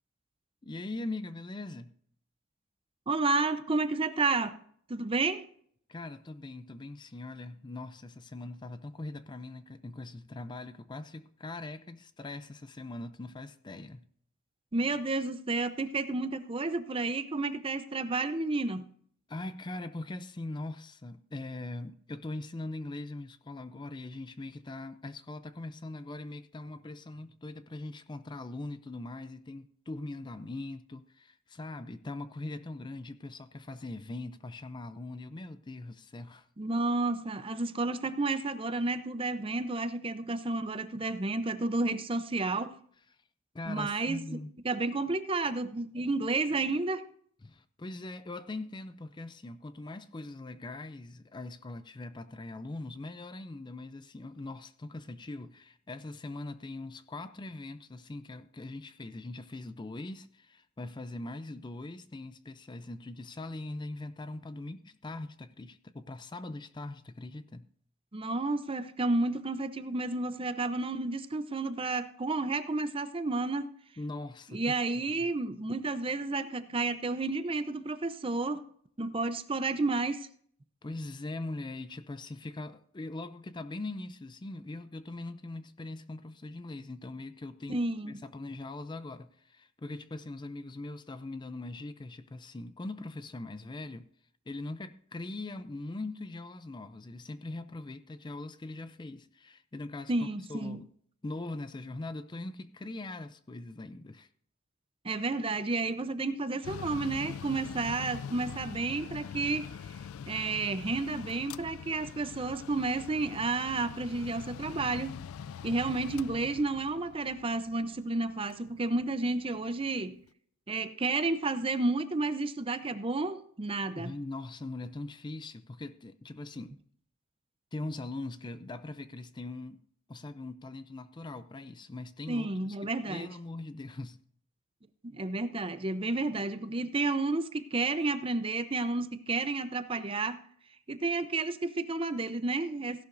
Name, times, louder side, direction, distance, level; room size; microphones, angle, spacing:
voice 1, 0.6-2.0 5.9-14.1 19.3-36.5 43.5-44.5 47.4-67.7 74.0-74.7 75.1-75.3 80.8-94.1 94.5-100.9 101.2-104.3 123.9-126.8 127.7-129.8 130.1-134.2, left 2 dB, 20° left, 0.4 m, -41 dB
voice 2, 3.1-4.6 4.9-5.5 14.7-18.8 36.6-42.7 43.7-44.2 44.6-47.1 68.1-73.7 74.5-78.6 79.0-80.3 87.7-88.2 100.1-100.8 105.0-109.6 110.3-115.1 115.6-120.2 120.7-124.1 132.3-133.3 135.0-140.4 140.9-143.0, right 3 dB, 25° right, 0.6 m, -31 dB
Mechanical fan, 106.6-120.0, left 7 dB, 85° left, 0.3 m, -44 dB
16.5 x 11.5 x 2.6 m
head